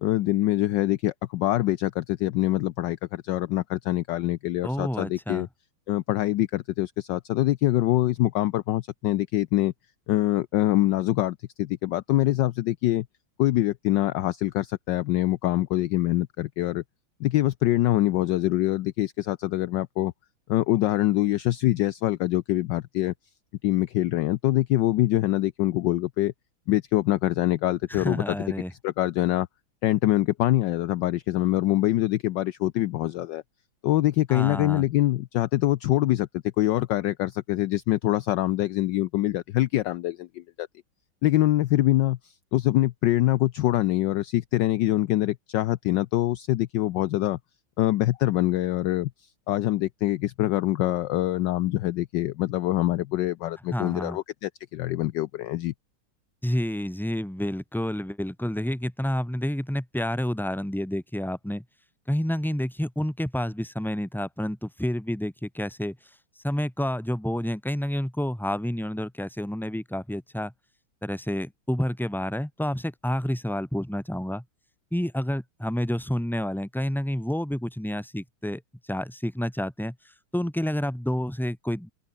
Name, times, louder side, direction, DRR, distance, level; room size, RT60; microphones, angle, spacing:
voice 1, 0.0-5.5 5.9-9.7 10.1-13.1 13.4-16.8 17.2-20.1 20.5-23.1 23.6-26.3 26.7-28.2 28.8-29.5 29.8-33.4 33.8-36.3 36.6-40.7 41.2-42.2 42.5-47.4 47.8-49.1 49.5-55.7, left 15 dB, 70° left, 1.1 m, -24 dB
voice 2, 4.6-5.5 27.9-28.7 34.3-34.8 53.7-54.2 56.4-61.6 62.1-66.0 66.4-70.5 71.0-74.4 74.9-78.6 78.9-79.9 80.3-81.9, equal, ahead, 2.5 m, -29 dB
open air
omnidirectional pair, 2.3 m